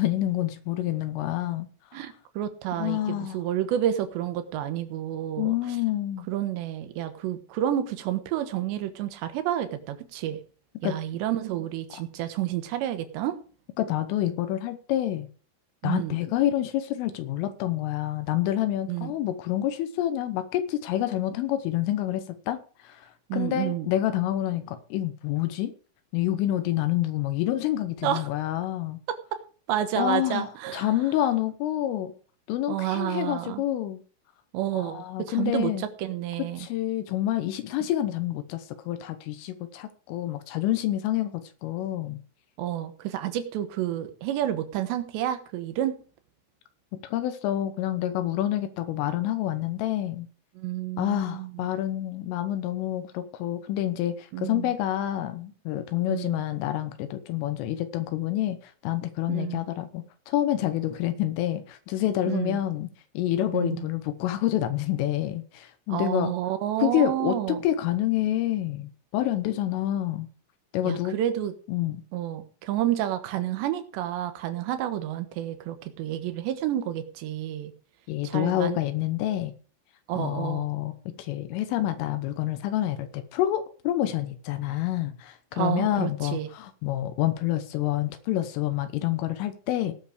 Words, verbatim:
다니는 건지 모르겠는 거야. 그렇다. 이게 무슨 아. 월급에서 그런 것도 아니고. 음. 그렇네. 야 그 그러면 그 전표 정리를 좀 잘 해 봐야겠다. 그치? 야 그러니까 일하면서 우리 진짜 정신 차려야겠다. 어? 그러니까 나도 이거를 할 때 난 음. 내가 이런 실수를 할 줄 몰랐던 거야. 남들 하면 어, 음. 뭐 그런 걸 실수하냐? 맞겠지. 자기가 잘못한 거지. 이런 생각을 했었다. 근데 음음. 내가 당하고 나니까 '이거 뭐지? 여긴 어디 나는 누구?' 막 이런 생각이 드는 거야. 맞아, 맞아. 아 잠도 안 오고 눈은 퀭해 와. 가지고 어 아 그 잠도 못 근데 잤겠네. 그치. 정말 이십사 시간을 잠을 못 잤어. 그걸 다 뒤지고 찾고 막 자존심이 상해 가지고. 어 그래서 아직도 그 해결을 못한 상태야? 그 일은? 어떡하겠어. 그냥 내가 물어내겠다고 말은 하고 왔는데 아 음. 말은 마음은 너무 그렇고. 근데 인제 그 음. 선배가 그 음. 동료지만 나랑 그래도 좀 먼저 일했던 그분이 나한테 그런 얘기 음. 하더라고. 처음엔 자기도 그랬는데 두세 달 음. 후면 이 잃어버린 음. 돈을 복구하고도 남는대. 내가 "그게 어. 어떻게 가능해. 말이 안 되잖아." 내가 야 누구 그래도 음. 어 경험자가 가능하니까 가능하다고 너한테 그렇게 또 얘기를 해 주는 거겠지. 예 잘 노하우가 만 있는데 어어. 어 이렇게 회사마다 물건을 사거나 이럴 때 프로 프로모션이 있잖아. 어 그러면 뭐 그렇지. 뭐 원 플러스 원, 투 플러스 원 막 이런 거를 할 때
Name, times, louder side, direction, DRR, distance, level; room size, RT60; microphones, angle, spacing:
voice 1, 0.0-2.1 2.7-3.4 5.4-6.3 10.8-11.0 11.9-12.0 13.8-15.3 15.8-25.7 26.1-29.0 30.0-32.1 32.5-34.0 34.7-35.9 36.4-42.2 47.0-50.3 51.0-62.9 63.2-66.3 66.8-70.3 70.7-71.2 71.7-72.0 78.1-79.6 80.2-89.9, left 13 dB, 80° left, 10 dB, 3.5 m, -28 dB
voice 2, 1.9-5.5 6.3-10.4 10.8-13.4 15.8-16.2 18.9-19.1 23.3-23.9 28.0-28.3 29.1-29.4 29.7-30.8 32.7-33.6 34.5-36.7 42.6-45.9 50.6-51.7 54.3-54.7 56.1-56.4 59.3-59.6 62.3-62.6 63.5-63.9 65.9-67.6 70.9-71.5 72.1-77.7 78.2-78.8 80.1-80.7 85.6-86.5, right 12 dB, 70° right, 9 dB, 3.1 m, -30 dB
18.0 x 6.5 x 5.0 m, 0.40 s
omnidirectional pair, 5.8 m